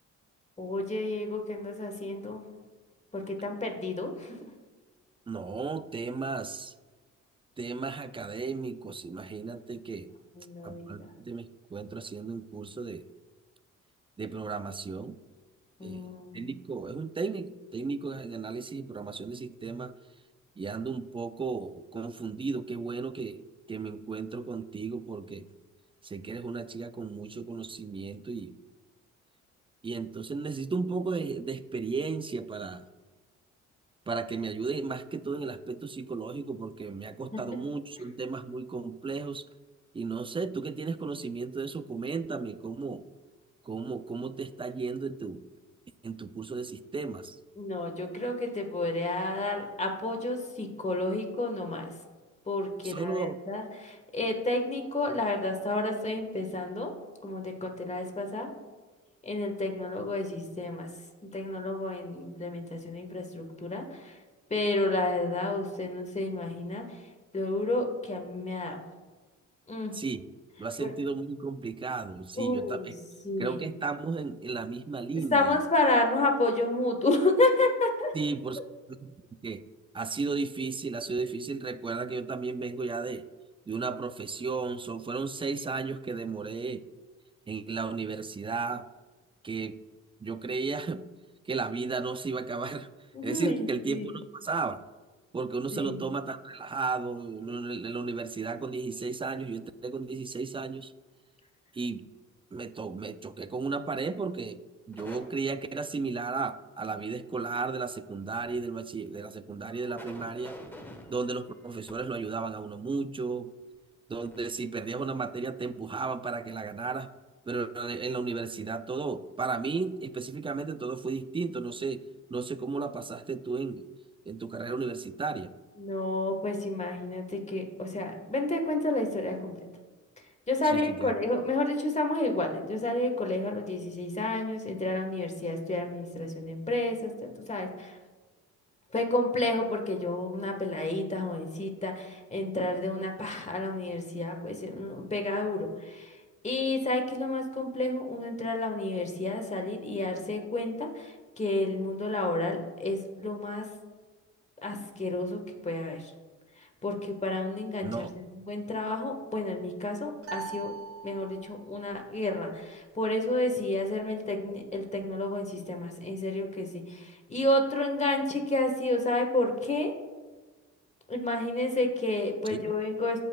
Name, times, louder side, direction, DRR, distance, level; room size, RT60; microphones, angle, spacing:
voice 1, 0.6-2.5 3.1-4.4 10.3-11.1 15.8-16.5 37.3-37.6 47.6-51.9 52.5-56.9 57.2-58.5 59.2-60.9 61.3-64.2 64.5-68.8 69.7-69.9 70.8-70.9 72.4-72.9 73.2-73.6 75.1-78.1 93.1-94.2 95.7-96.1 125.8-129.6 130.2-138.0 138.9-153.7 154.6-156.1 156.5-160.7 161.0-169.9 171.1-173.2, left 2 dB, 25° left, 3 dB, 1.4 m, -30 dB
voice 2, 5.3-6.7 7.6-10.1 10.6-13.0 14.2-15.2 15.8-16.1 16.3-19.9 20.6-23.4 23.7-25.5 26.0-28.5 29.8-32.9 34.1-39.5 39.9-43.0 43.7-45.4 46.0-47.4 52.8-53.4 69.9-70.2 70.6-72.8 73.4-75.6 78.1-78.6 78.9-79.1 79.4-79.6 79.9-83.2 83.7-86.8 87.5-88.9 89.4-89.8 90.2-91.0 91.5-92.9 93.2-94.8 95.3-100.9 101.7-102.1 102.5-104.6 104.9-110.6 111.1-113.5 114.1-117.1 117.5-122.0 122.3-123.9 124.3-125.5 130.7-131.1 157.8-158.1, right 4 dB, 20° right, 12 dB, 0.4 m, -34 dB
sound 1, 104.9-105.2 108.3-108.6 109.1-109.2 109.6-111.9 113.7-113.8 114.2-114.4 114.8-114.9, left 1 dB, 5° left, 1.2 m, -48 dB
sound 2, 160.2-161.7, right 5 dB, 50° right, 2.2 m, -41 dB
15.5 x 5.4 x 2.3 m, 1.3 s
cardioid pair, 90°, 30 cm